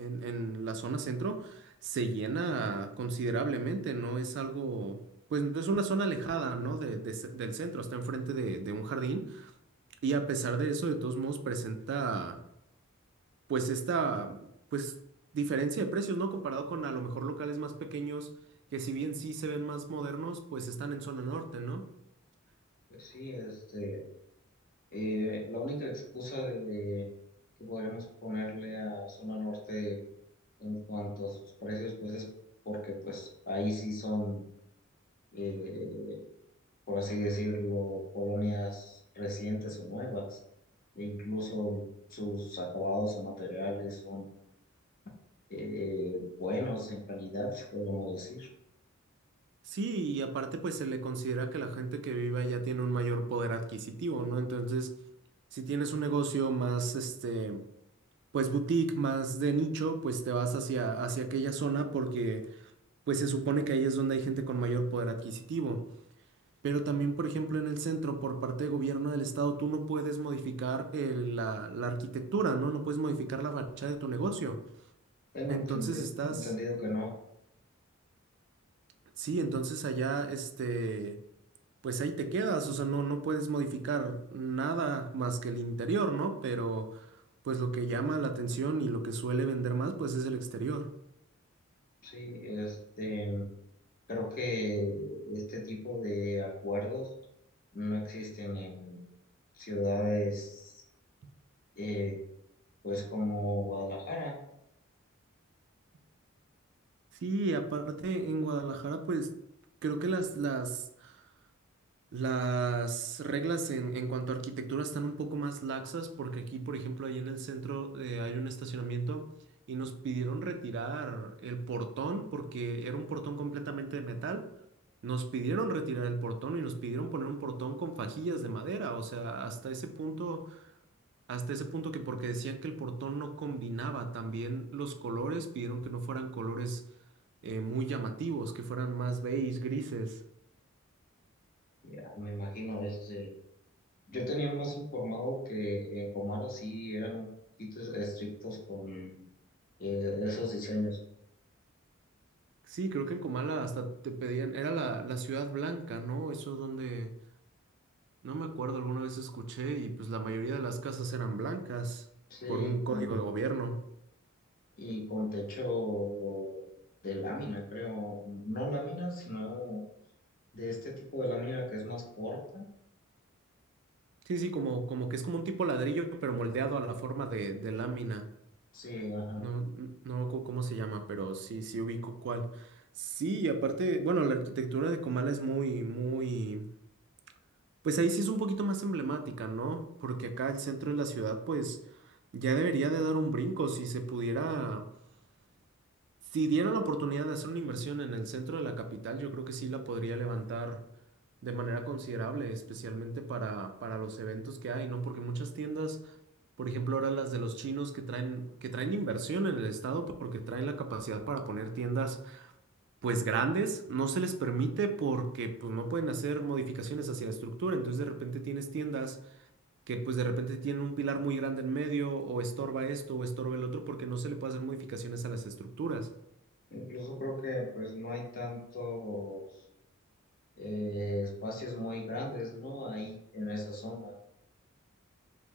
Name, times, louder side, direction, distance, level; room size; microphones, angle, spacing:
voice 1, 0.0-5.0 5.3-9.5 10.0-12.4 13.5-14.4 14.7-14.9 15.3-18.3 18.7-21.9 49.7-54.9 55.5-57.6 58.3-62.7 63.1-65.9 66.6-74.6 75.5-76.5 79.2-81.2 81.8-87.1 87.4-90.9 107.2-109.3 109.8-111.2 112.1-119.3 119.7-124.5 125.0-130.6 131.3-136.8 137.4-140.2 152.7-157.1 158.2-162.0 162.5-163.8 174.3-178.3 179.4-186.7 187.8-194.9 196.3-200.8 201.4-206.2 206.6-212.5 213.0-219.2 219.9-226.1, right 4 dB, 55° right, 0.3 m, -33 dB
voice 2, 22.9-24.0 24.9-27.1 27.6-30.0 30.6-32.3 32.7-34.4 35.3-36.2 36.9-40.4 41.0-41.9 42.1-44.3 45.5-48.5 75.3-76.0 76.3-77.1 92.0-93.5 94.1-97.1 97.7-99.0 99.5-100.8 101.8-102.2 102.8-104.3 141.8-143.3 144.1-147.3 147.6-149.2 149.8-151.0 162.3-163.2 164.8-166.6 167.0-169.8 170.5-172.6 178.7-179.4 226.7-229.4 230.6-234.1, left 1 dB, 45° left, 0.7 m, -36 dB
3.0 x 2.0 x 3.5 m
head